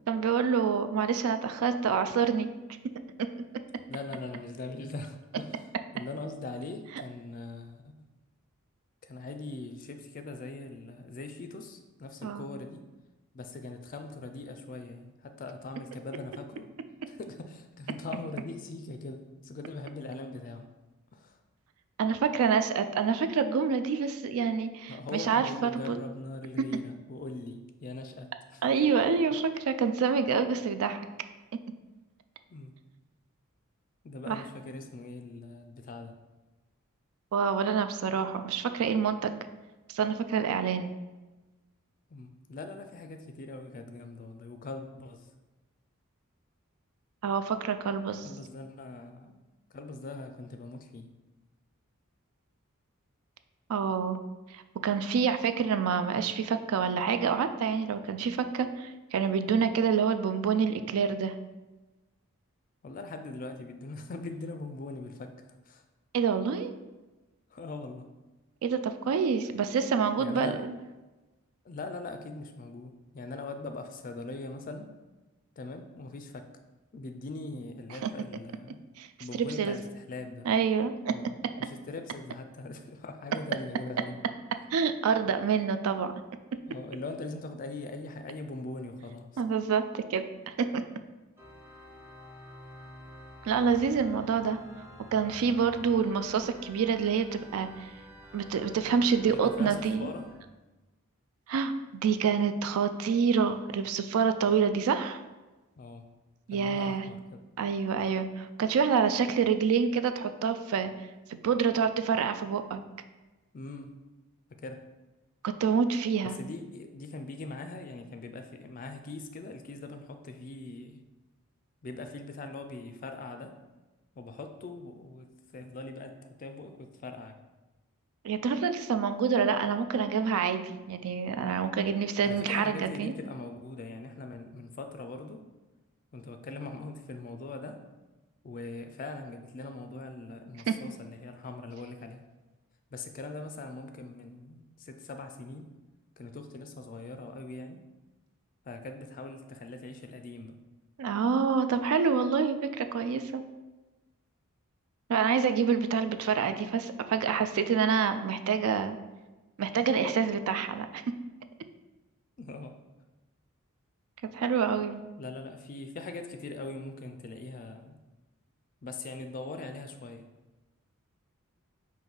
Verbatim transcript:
كان بيقول له معلش انا اتأخرت اعذرني. لا لا لا لا، مش ده مش ده. اللي انا قصدي عليه كان كان عادي شيبسي كده زي ال... زي شيتوس، نفس اه. الكور دي. بس كانت خامته رديئة شوية، حتى طعم الكباب أنا فاكره. كان طعمه رديء سيكا كده، بس كنت بحب الإعلان بتاعه. انا فاكرة نشأت، انا فاكرة الجملة دي بس يعني هو مش كان بيقول عارفة له جرب اربط. نار الغيرة وقول لي يا نشأت. ايوه ايوه فاكرة، كان سامج قوي بس بيضحك. مم. ده بقى مش فاكر اسمه ايه البتاع ده. و- ولا انا بصراحة مش فاكرة ايه المنتج، بس انا فاكرة الاعلان. مم. لا لا لا، في حاجات كتير أوي كانت جامدة والله، وكلبز. اه فاكرة كلبز كلبز. ده أنا كلبز ده كنت بموت فيه. اه. وكان في فاكر لما مبقاش في فكة ولا حاجة، او حتى يعني لو كان في فكة كانوا بيدونا كده اللي هو البونبوني الاكلير ده. والله لحد دلوقتي بيدونا بيدونا بونبوني بالفكة. ايه ده والله. اه والله. ايه ده طب كويس، بس لسه موجود يعني بقى. أنا، لا لا لا اكيد مش موجود. يعني انا اوقات ببقى في الصيدليه مثلا، تمام، ومفيش فك، بيديني اللي هو ال- البونبوني بتاع ستريبسلز. الاستحلاب ده. ايوه. اه مش ستريبسلز حتى. حاجه تانية كده غريبه. ارضى منه طبعا. اه اللي هو انت لازم تاخد اي اي ح- اي بونبوني وخلاص. بالظبط كده. لا لذيذ الموضوع ده. وكان في برضو المصاصة الكبيرة اللي هي بتبقى بت... بتفهمش دي اللي كانت فيها قطنة دي. صفاره. دي كانت خطيرة، اللي بالصفارة الطويلة دي صح؟ اه كان لونها ياه. احمر كده. ايوه ايوه، كانت في واحدة على شكل رجلين كده تحطها في في بودرة تقعد تفرقع في بقك. امم فاكرها. كنت بموت بس فيها. دي دي كان بيجي معاها، يعني كان بيبقى في معاها كيس كده، الكيس ده بنحط فيه، بيبقى فيه البتاع اللي هو بيفرقع ده، وبحطه وتفضلي بقى تحطيها في بقك وتفرقع. يا ترى لسه موجودة ولا لا، انا ممكن اجيبها عادي يعني، انا ممكن اجيب نفسي على اعمل فكرة الحركة حاجات زي دي دي. بتبقى موجودة. يعني احنا من من فترة برضو كنت بتكلم مع مامتي في الموضوع ده، وفعلا جابت لنا موضوع المصاصة اللي هي الحمراء اللي بقولك عليها. بس الكلام ده مثلا ممكن من ست سبع سنين. كانت أختي لسه صغيرة أوي يعني، فكانت بتحاول تخليها تعيش القديم بقى. اه طب حلو والله، فكرة كويسة. لا، انا عايزة اجيب البتاع اللي بتفرقع دي، فس فجأة حسيت ان انا محتاجة محتاجة الاحساس بتاعها ده. اه. كانت حلوة قوي. لا لا لا، في في حاجات كتير قوي ممكن تلاقيها، بس يعني تدوري عليها شوية.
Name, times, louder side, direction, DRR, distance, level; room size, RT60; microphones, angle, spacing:
voice 1, 0.1-2.5 12.2-12.5 22.0-26.0 28.6-31.1 34.3-34.4 37.3-39.4 39.9-40.9 47.2-48.3 53.7-54.2 54.5-61.3 66.1-66.7 68.6-70.6 78.0-78.1 79.0-79.1 79.3-79.8 80.5-81.1 84.7-86.1 89.4-90.7 93.4-94.6 95.1-97.9 98.3-100.1 101.5-105.2 106.5-107.0 107.6-110.9 111.4-112.8 115.4-116.3 128.2-133.1 140.7-140.8 151.0-153.4 155.1-159.0 159.6-161.0 164.3-165.0, right 6 dB, 75° right, 10 dB, 0.3 m, -27 dB
voice 2, 3.9-5.7 5.9-7.8 9.0-12.8 13.3-16.7 17.1-20.7 21.1-21.4 24.9-28.6 32.5-32.7 34.0-36.2 42.1-45.3 48.2-49.4 49.7-51.1 62.8-65.8 67.5-68.1 70.2-70.7 71.6-74.9 75.6-76.5 76.9-78.8 79.2-80.5 81.1-81.3 81.6-84.2 86.7-89.4 99.2-100.3 105.8-106.1 106.5-107.4 113.5-113.9 114.6-114.8 116.2-121.0 121.8-123.5 124.2-127.3 132.2-135.4 136.1-137.8 138.4-142.2 142.9-145.7 146.2-147.8 148.6-150.6 162.4-162.8 165.2-168.0 168.8-170.3, left 3 dB, 40° left, 7 dB, 0.3 m, -41 dB
Organ, 91.4-100.5, left 1 dB, 10° right, 0.6 m, -50 dB
5.3 x 2.6 x 3.9 m, 1.1 s
head